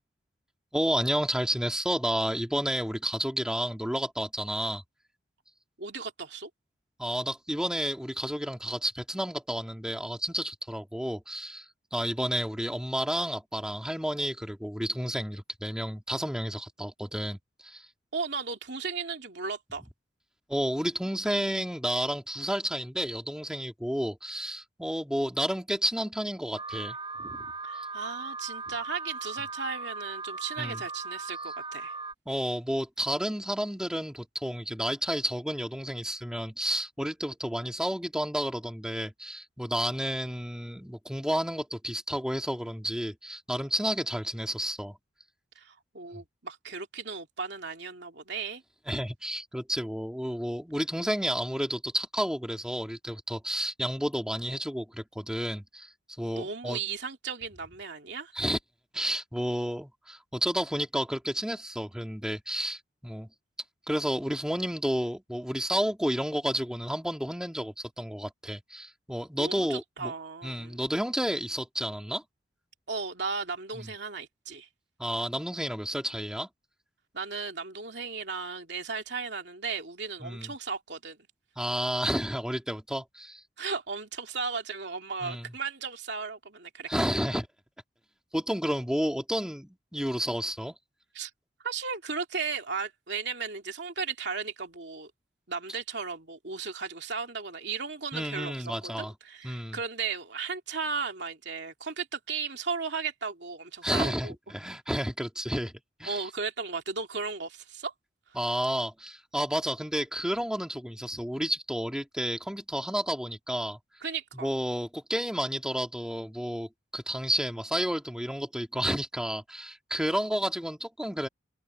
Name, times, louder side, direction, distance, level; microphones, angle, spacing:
voice 1, 0.7-4.8 7.0-17.9 20.5-27.9 30.6-30.8 32.3-45.0 48.9-55.9 56.2-56.8 58.3-58.6 58.9-63.3 63.9-70.1 70.4-72.2 73.7-73.9 75.0-76.5 80.2-80.5 81.6-83.4 85.2-85.5 86.9-87.5 88.3-90.7 98.1-99.1 99.4-99.8 103.8-105.7 106.0-106.3 108.4-113.8 114.3-121.3, equal, 5° right, 1.9 m, -31 dB
voice 2, 5.8-6.5 18.1-19.8 27.6-32.0 45.6-48.6 56.2-58.3 69.3-70.8 72.9-74.7 77.1-81.2 83.6-86.9 91.1-91.3 91.6-95.1 95.5-98.5 98.8-104.3 106.1-107.9 114.0-114.5, right 5 dB, 60° right, 3.0 m, -35 dB
Alarm, 26.6-32.1, right 3 dB, 25° right, 3.9 m, -38 dB
head